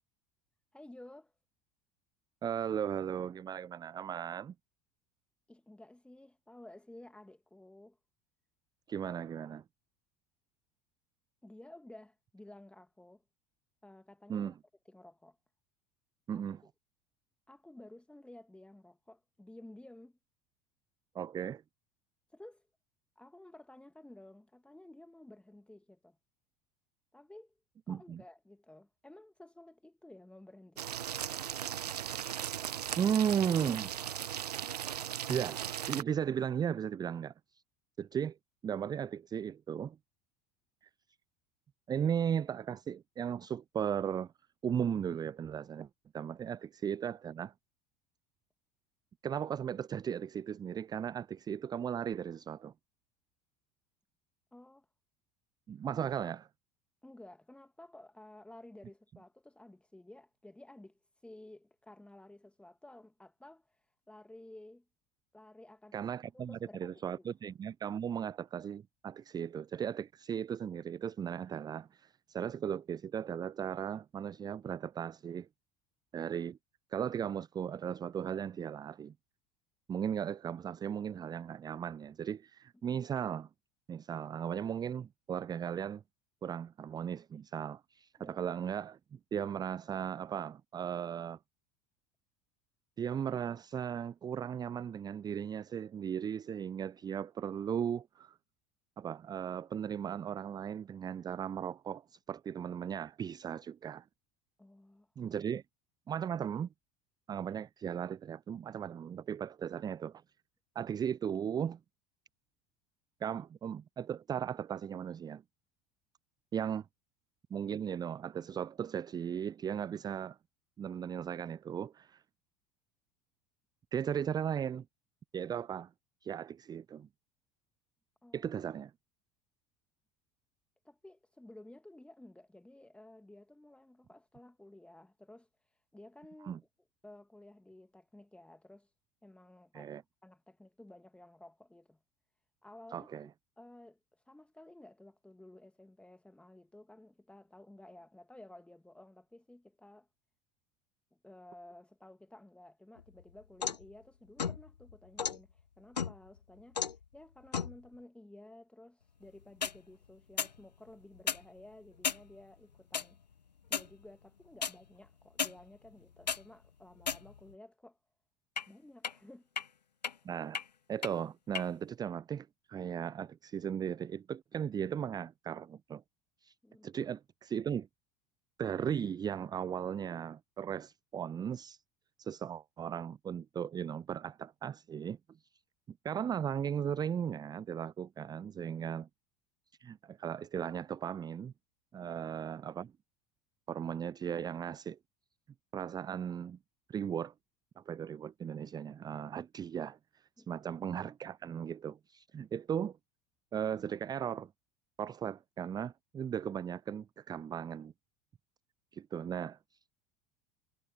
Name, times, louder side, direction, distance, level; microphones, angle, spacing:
voice 1, 0.7-1.3 5.5-8.0 9.0-9.2 11.4-13.2 13.8-14.6 14.9-15.4 16.3-16.7 17.5-20.2 22.3-22.6 23.2-26.2 27.1-27.5 27.9-30.9 54.5-54.9 57.0-63.7 64.1-64.9 65.3-66.0 66.3-67.3 88.2-88.5 104.6-105.1 128.2-128.5 130.8-135.5 135.9-136.6 137.0-138.9 139.2-139.9 140.2-142.0 142.6-143.3 143.6-150.1 151.2-163.2 163.7-168.0 168.7-169.5 176.6-176.9 192.0-192.3 200.4-200.6 209.2-209.3, left 1 dB, 5° left, 2.6 m, -54 dB
voice 2, 2.4-4.5 8.9-9.6 14.3-14.5 16.3-16.6 21.1-21.6 27.9-28.2 33.0-33.9 35.3-35.6 35.9-37.6 38.0-38.4 38.6-40.0 41.9-44.3 44.6-45.9 46.1-47.5 49.2-52.7 55.7-56.5 65.9-75.5 76.1-76.6 76.9-79.1 79.9-83.5 83.9-86.0 86.4-91.4 93.0-98.4 99.0-104.0 105.2-105.6 106.1-106.7 107.3-110.2 110.8-111.8 113.2-115.4 116.5-116.9 117.5-120.4 120.8-122.2 123.9-124.9 125.3-125.9 126.2-127.1 128.3-128.9 136.4-136.6 139.7-140.0 142.9-143.3 170.2-170.6 170.9-176.0 176.4-176.5 176.8-177.9 178.6-181.8 182.2-185.2 185.9-189.1 189.8-191.5 191.9-192.9 193.7-195.0 195.7-196.6 196.9-197.3 197.8-203.0 203.5-204.5 205.0-207.9 208.9-209.8, right 8 dB, 20° right, 0.5 m, -36 dB
sound 1, 30.8-36.0, right 10 dB, 70° right, 0.8 m, -38 dB
sound 2, 153.0-153.9 154.4-155.4 156.0-156.4 156.8-157.0 157.5-157.8 159.4-159.8 160.4-160.6 161.1-161.4 162.0-162.2 162.9-163.1 163.7-163.9 164.6-164.7 165.4-165.5 166.0-166.4 167.0-167.5 168.6-168.7 169.0-169.1 169.6-169.7 170.0-170.1 170.5-170.6 171.0-171.1 171.5-171.6, left 6 dB, 85° left, 0.4 m, -34 dB
figure-of-eight pair, 75°, 21 cm